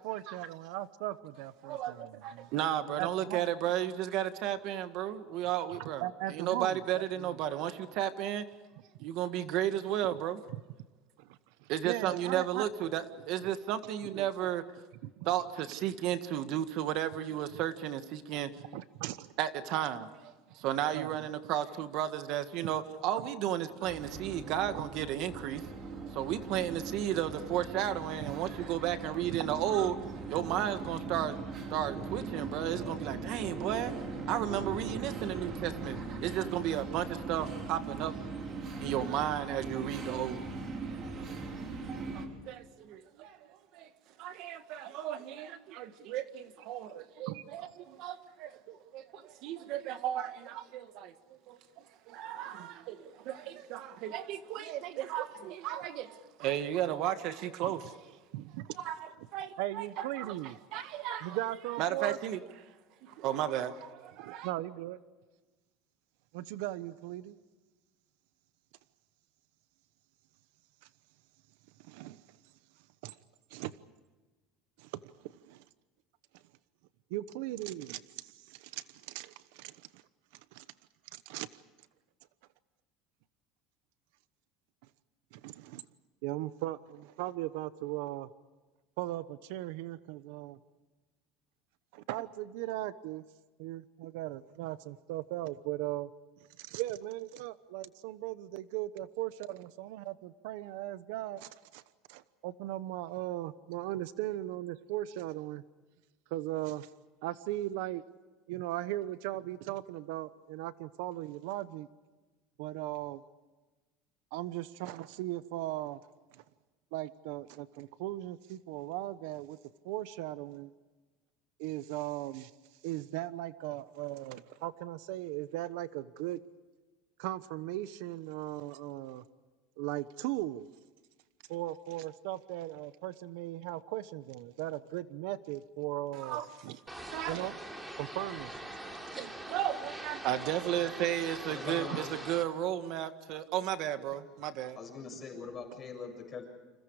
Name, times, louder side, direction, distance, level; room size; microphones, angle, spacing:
voice 1, 0.0-2.5 3.0-3.4 6.0-7.0 11.2-12.7 14.1-14.3 15.0-15.3 18.7-19.3 20.9-21.1 47.3-47.4 57.6-57.7 58.3-58.7 59.6-60.6 61.2-62.2 64.2-65.0 66.3-67.4 71.8-72.2 73.0-73.2 73.5-73.8 74.8-75.6 77.1-80.0 80.5-80.6 81.1-81.6 85.3-85.8 86.2-88.3 89.0-90.6 91.9-93.2 93.6-96.1 96.6-101.8 102.1-105.6 106.3-106.9 107.2-108.0 108.5-111.9 112.6-113.2 114.3-116.0 116.3-116.4 116.9-119.6 119.8-120.7 121.6-122.5 122.8-126.4 127.2-129.2 129.8-130.7 131.5-136.4 136.6-136.8 137.3-137.6 138.0-138.5 138.8-139.1 141.9-142.0, right 15 dB, 80° right, 1.0 m, -38 dB
voice 2, 1.6-8.4 9.0-10.4 11.7-14.6 15.3-18.5 19.4-25.6 26.1-30.0 30.3-31.4 31.7-33.9 34.3-38.1 38.8-40.4 41.3-41.7 42.1-43.9 44.2-51.1 51.5-58.2 58.8-61.4 61.8-62.4 63.0-64.5 136.1-136.5 137.1-137.5 139.2-144.8, right 11 dB, 60° right, 1.8 m, -34 dB
sound 1, 23.8-42.3, right 4 dB, 35° right, 4.2 m, -40 dB
sound 2, 136.9-142.4, right 1 dB, 10° right, 2.9 m, -43 dB
voice 3, 141.4-142.2 144.8-146.4, left 5 dB, 25° left, 7.4 m, -42 dB
29.5 x 28.0 x 4.9 m
cardioid pair, 150°, 0 cm